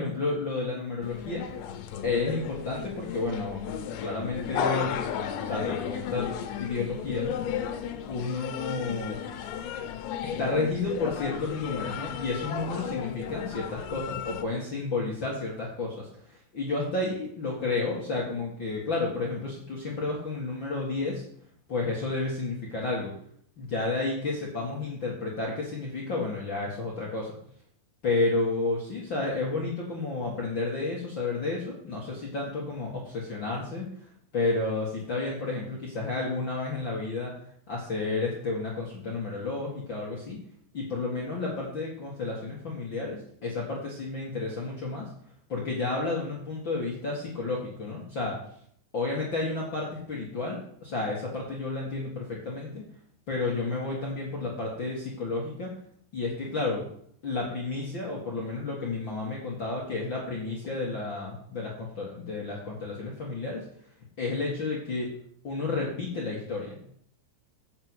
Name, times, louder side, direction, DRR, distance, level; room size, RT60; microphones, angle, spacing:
voice 1, 0.0-1.4 2.0-3.6 4.0-5.0 5.4-6.3 6.6-7.4 8.1-9.2 10.2-21.2 21.7-23.1 23.6-27.3 28.0-33.9 34.3-37.3 37.7-40.4 40.7-45.0 45.5-48.4 48.9-52.8 53.3-55.7 56.1-56.8 57.2-63.6 64.2-65.1 65.4-66.8, left 3 dB, 50° left, -4 dB, 1.4 m, -31 dB
sound 1, 1.0-14.4, left 8 dB, 85° left, 3.0 m, -34 dB
7.4 x 6.6 x 7.9 m, 0.65 s
omnidirectional pair, 4.9 m